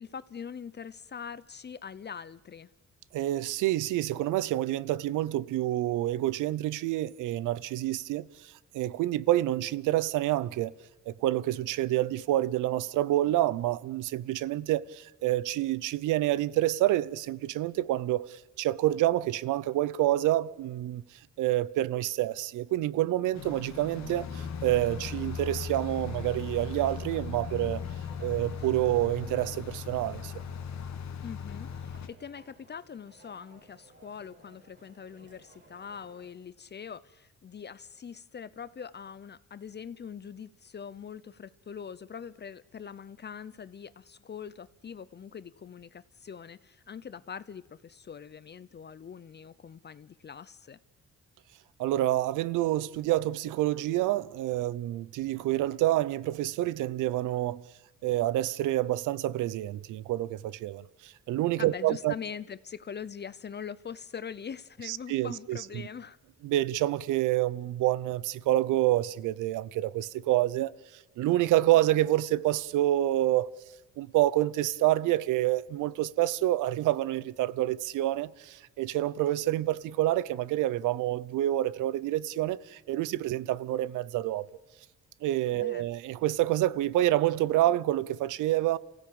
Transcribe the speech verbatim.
Il fatto di non interessarci agli altri. Ehm, sì, sì, secondo me siamo diventati molto più egocentrici e narcisisti e quindi poi non ci interessa neanche, ehm, quello che succede al di fuori della nostra bolla, ma, mhmm, semplicemente, ehm, ci ci viene ad interessare semplicemente quando ci accorgiamo che ci manca qualcosa, mhmm, ehm, per noi stessi e quindi in quel momento magicamente, ehm, ci interessiamo magari agli altri, ma per, ehm, puro interesse personale, insomma. Mh-mh. E ti è mai capitato, non so, anche a scuola o quando frequentavi l'università o il liceo, di assistere proprio a una ad esempio un giudizio molto frettoloso, proprio per per la mancanza di ascolto attivo, o comunque di comunicazione, anche da parte di professori ovviamente, o alunni o compagni di classe? Allora, avendo studiato psicologia, ehm, ti dico in realtà i miei professori tendevano, ehm, ad essere abbastanza presenti in quello che facevano. L'unica Vabbè, cosa giustamente, psicologia, se non lo fossero lì sarebbe un Sì, po' un sì, sì. problema. Beh, diciamo che un buon psicologo si vede anche da queste cose. L'unica cosa che forse posso un po' contestargli è che molto spesso arrivavano in ritardo a lezione e c'era un professore in particolare che magari avevamo due ore, tre ore di lezione e lui si presentava un ora e mezza dopo. Ehm, Eh. e questa cosa qui poi era molto bravo in quello che faceva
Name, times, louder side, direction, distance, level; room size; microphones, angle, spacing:
voice 1, 0.0-2.7 31.2-50.8 61.6-66.2 85.6-85.9, left 7 dB, 35° left, 0.7 m, -43 dB
voice 2, 3.1-10.7 11.1-27.8 28.2-30.4 51.8-57.6 58.0-62.1 64.8-65.6 66.4-70.7 71.2-73.5 74.0-84.5 85.2-88.8, right 14 dB, 90° right, 0.7 m, -28 dB
sound 1, 23.3-32.1, left 6 dB, 65° left, 2.0 m, -38 dB
sound 2, 24.1-36.3, right 3 dB, 35° right, 4.5 m, -58 dB
27.5 x 16.0 x 8.7 m
cardioid pair, 90°, 30 cm